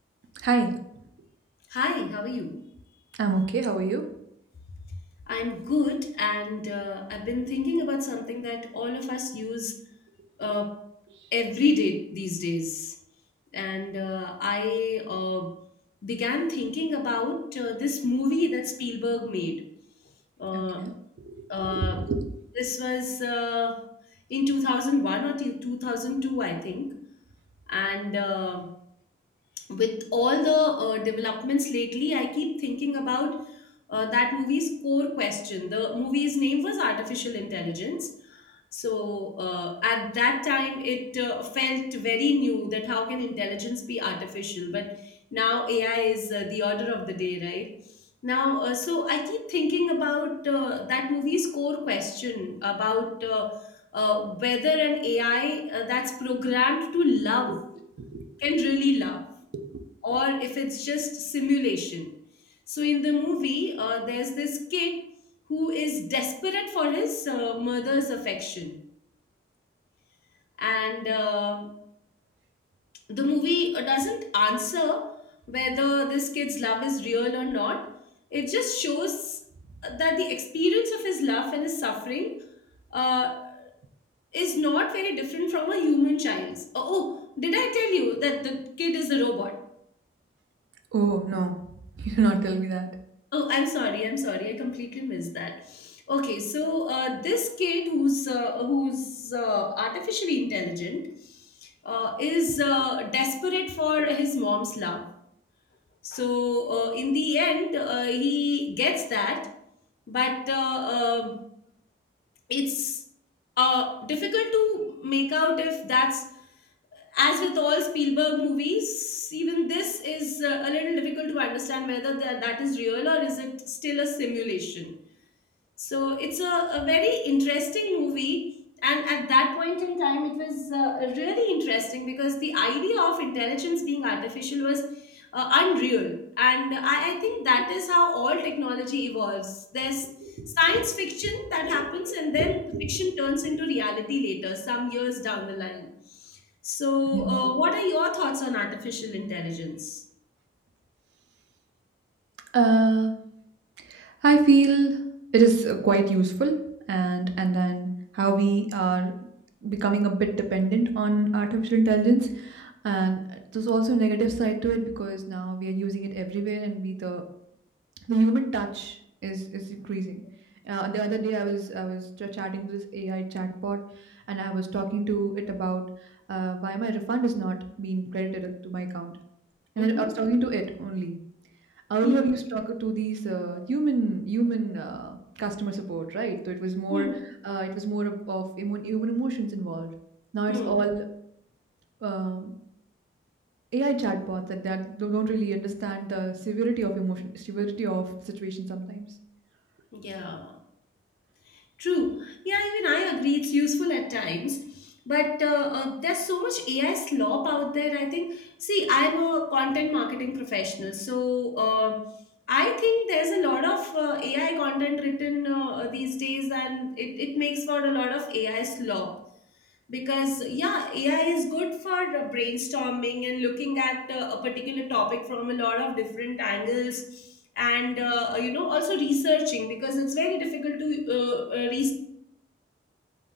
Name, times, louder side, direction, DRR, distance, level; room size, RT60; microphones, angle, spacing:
voice 1, 0.4-0.7 3.2-4.1 20.5-20.9 21.3-21.4 21.6-22.2 57.4-57.6 58.1-58.2 59.7-59.8 90.9-91.6 92.0-92.9 141.4-141.8 142.4-142.5 147.1-147.4 152.5-153.2 153.9-155.0 155.3-156.6 156.9-159.1 159.6-163.2 163.5-167.2 168.1-169.0 169.2-170.2 170.7-173.8 174.3-175.8 176.3-179.1 179.8-181.2 181.9-187.1 187.4-189.9 190.3-191.0 192.0-192.5 193.7-199.1, right 3 dB, 75° right, 7 dB, 0.3 m, -26 dB
voice 2, 1.7-2.5 5.3-9.7 10.4-10.7 11.3-12.9 13.5-15.5 16.0-19.6 20.4-20.8 21.5-22.0 22.6-23.8 24.3-26.9 27.7-28.7 29.7-33.4 33.9-38.0 38.7-44.9 45.3-47.7 48.2-53.5 53.9-57.6 58.4-59.2 60.0-62.1 62.7-65.0 65.5-68.8 70.6-71.7 73.1-75.1 75.5-77.8 78.3-79.4 79.8-82.3 82.9-83.7 84.3-89.5 93.3-101.0 101.8-105.1 106.0-109.5 110.1-111.3 112.5-113.0 113.6-116.2 117.1-124.9 125.8-128.5 128.8-134.8 135.1-140.0 140.6-145.9 146.6-150.0 179.8-180.1 182.0-182.3 186.9-187.2 190.5-190.7 199.9-200.5 201.8-204.6 205.1-212.0 212.5-219.1 219.9-227.0 227.6-231.9, left 4 dB, 55° left, 5 dB, 0.3 m, -26 dB
2.4 x 2.1 x 3.5 m, 0.74 s
head